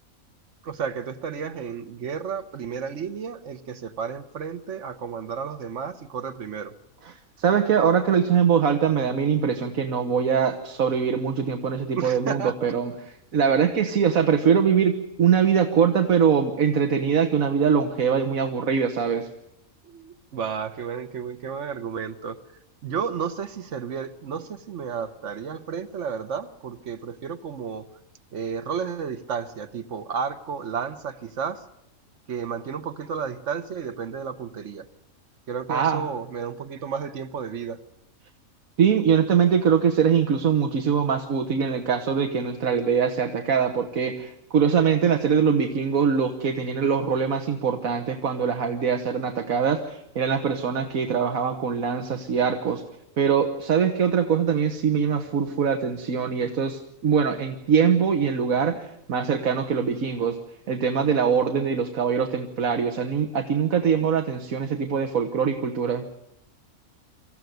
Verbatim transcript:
O sea, que tú estarías en guerra, primera línea, el que se para enfrente a comandar a los demás y corre primero. ¿Sabes qué? Ahora que lo dices en voz alta, me da a mí la impresión que no voy a sobrevivir mucho tiempo en ese tipo de mundos, pero la verdad es que sí, o sea, prefiero vivir una vida corta pero entretenida que una vida longeva y muy aburrida, ¿sabes? Va, qué buen, qué buen, qué buen argumento. Yo no sé si servir, no sé si me adaptaría al frente, la verdad, porque prefiero como eh, roles de distancia, tipo arco, lanza quizás, que mantiene un poquito la distancia y depende de la puntería. Creo que Ah, eso me da un poquito más de tiempo de vida. sí, y honestamente creo que seres incluso muchísimo más útil en el caso de que nuestra aldea sea atacada, porque curiosamente en la serie de los vikingos los que tenían los roles más importantes cuando las aldeas eran atacadas eran las personas que trabajaban con lanzas y arcos. Pero ¿sabes qué otra cosa también sí me llama full, full la atención? Y esto es, bueno, en tiempo y en lugar más cercano que los vikingos, el tema de la orden y los caballeros templarios. ¿A, ni- a ti nunca te llamó la atención ese tipo de folclore y cultura?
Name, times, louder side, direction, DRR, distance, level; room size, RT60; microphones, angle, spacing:
voice 1, 0.6-6.7 12.0-12.7 19.8-22.4 22.8-27.9 28.3-31.6 32.3-34.9 35.5-37.8, right 6 dB, 60° right, 11 dB, 1.3 m, -32 dB
voice 2, 7.4-19.3 35.7-36.0 38.8-52.8 53.2-60.4 60.7-66.0, right 7 dB, 75° right, 6 dB, 1.6 m, -23 dB
25.0 x 14.5 x 9.4 m, 0.87 s
omnidirectional pair, 1.5 m